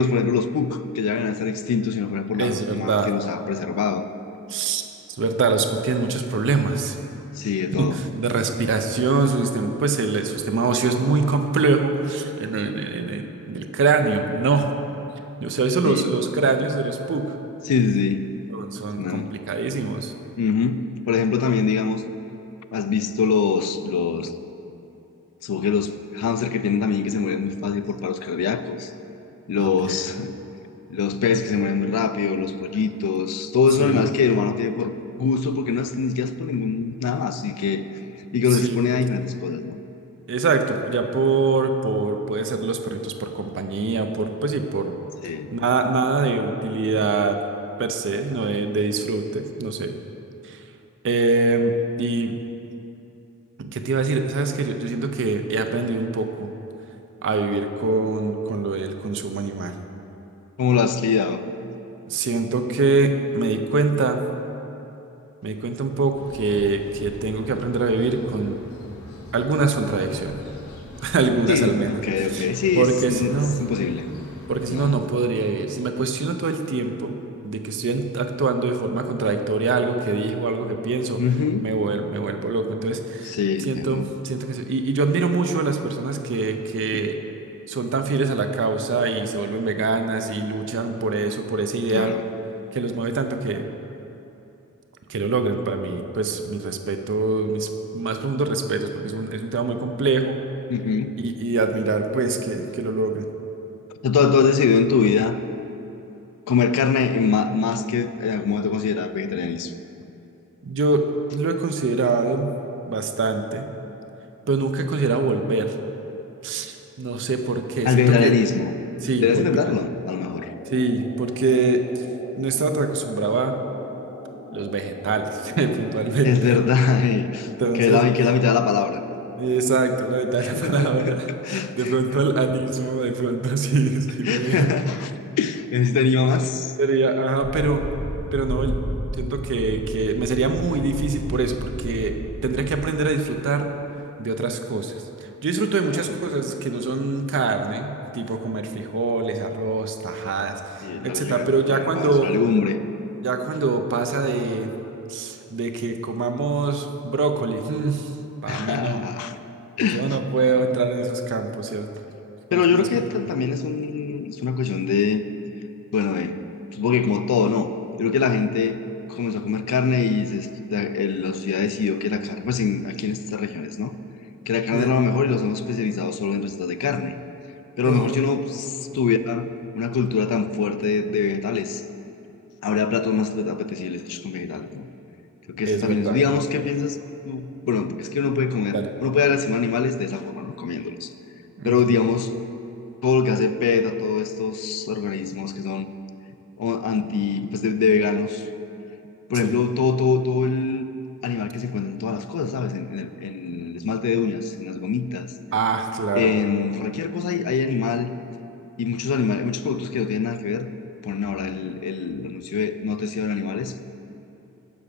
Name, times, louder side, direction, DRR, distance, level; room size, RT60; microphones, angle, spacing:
voice 1, 0.0-4.1 7.4-8.0 15.8-16.1 17.6-18.3 19.0-19.3 20.4-22.0 22.7-24.3 25.4-28.9 29.5-30.4 30.9-37.8 38.3-39.8 45.2-45.5 60.6-61.5 71.5-74.1 74.7-74.9 81.2-81.7 83.3-84.1 86.9-87.0 91.9-92.2 100.7-101.1 104.0-105.4 106.5-109.7 117.8-118.7 119.2-120.5 126.2-127.5 127.7-129.0 130.4-131.2 131.4-131.9 134.2-135.1 135.4-136.7 145.9-146.1 150.8-152.8 158.5-159.4 159.8-160.2 162.5-165.2 165.9-166.4 166.7-167.7 168.0-168.8 169.1-173.9 174.5-177.1 177.8-181.8 182.6-184.9 185.5-187.0 187.3-191.1 191.6-192.3 193.0-195.9 196.6-198.4 199.3-200.9 201.2-205.3 206.2-208.1 208.8-210.7 211.0-213.8, left 6 dB, 85° left, 12 dB, 0.4 m, -23 dB
voice 2, 2.4-3.1 4.5-4.8 5.2-7.0 7.7-14.7 15.4-17.3 18.5-20.1 29.6-30.0 33.8-34.1 38.5-38.8 40.3-44.9 45.5-47.4 47.8-49.9 50.4-50.6 51.0-51.7 52.0-52.4 53.6-56.5 57.2-59.7 62.1-64.2 65.4-68.5 69.3-70.4 71.0-71.9 72.3-72.5 72.7-73.6 74.5-77.2 77.4-81.2 81.6-87.2 87.7-92.1 92.7-93.7 95.1-100.4 101.2-103.3 110.6-112.6 112.9-113.7 114.4-115.7 116.4-118.3 119.0-119.6 120.7-122.0 122.4-123.6 124.5-126.3 127.5-128.0 129.4-134.7 136.8-137.8 138.3-138.8 139.2-142.2 142.4-143.7 144.2-145.0 145.4-152.3 153.2-154.7 155.1-158.1 158.4-159.0 159.9-161.9 162.5-163.0 174.7-174.9 177.8-178.2 185.6-186.2 188.7-188.9 191.6-191.9 199.4-199.5 205.5-206.3, right 3 dB, 55° right, 7 dB, 0.5 m, -24 dB
sound 1, 66.1-74.9, left 1 dB, 70° left, 0.9 m, -42 dB
sound 2, 119.7-130.6, left 1 dB, 35° left, 0.8 m, -40 dB
sound 3, 137.4-142.8, equal, 35° right, 0.9 m, -31 dB
7.0 x 5.9 x 4.9 m, 2.9 s
head